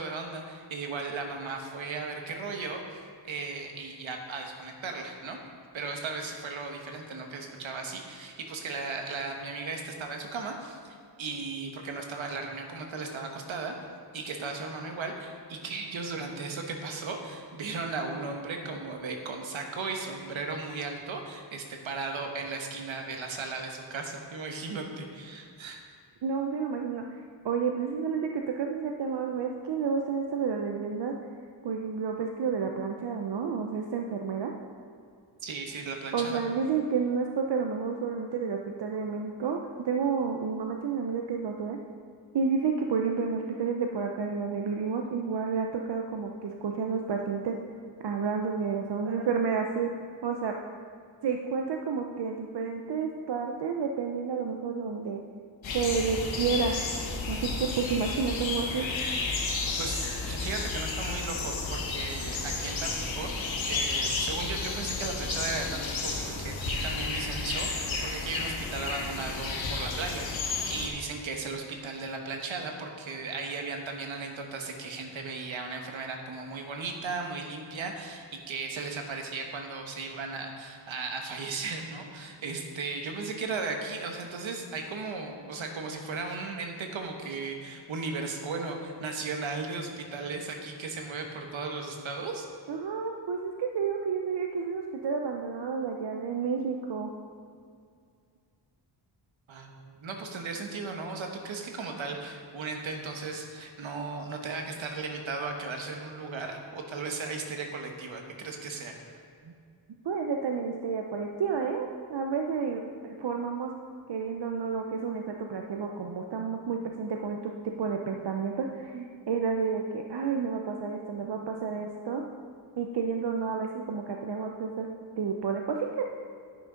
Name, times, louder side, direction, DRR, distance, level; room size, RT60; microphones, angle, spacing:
voice 1, 0.0-5.4 5.7-13.7 14.1-25.9 35.4-36.4 59.8-70.3 70.7-92.5 99.5-109.0, right 4 dB, 75° right, 3 dB, 1.4 m, -36 dB
voice 2, 26.2-27.2 27.4-31.1 31.6-34.5 36.1-41.8 42.3-47.6 48.0-49.9 50.2-50.5 51.2-55.2 55.7-56.8 57.3-58.9 92.7-97.1 109.5-109.6 110.0-113.7 114.1-122.2 122.8-124.9 125.2-126.1, right 5 dB, 60° right, 2 dB, 0.7 m, -30 dB
sound 1, 55.6-70.9, left 3 dB, 80° left, 1.5 m, -32 dB
11.5 x 6.4 x 5.1 m, 2.2 s
cardioid pair, 85°, 46 cm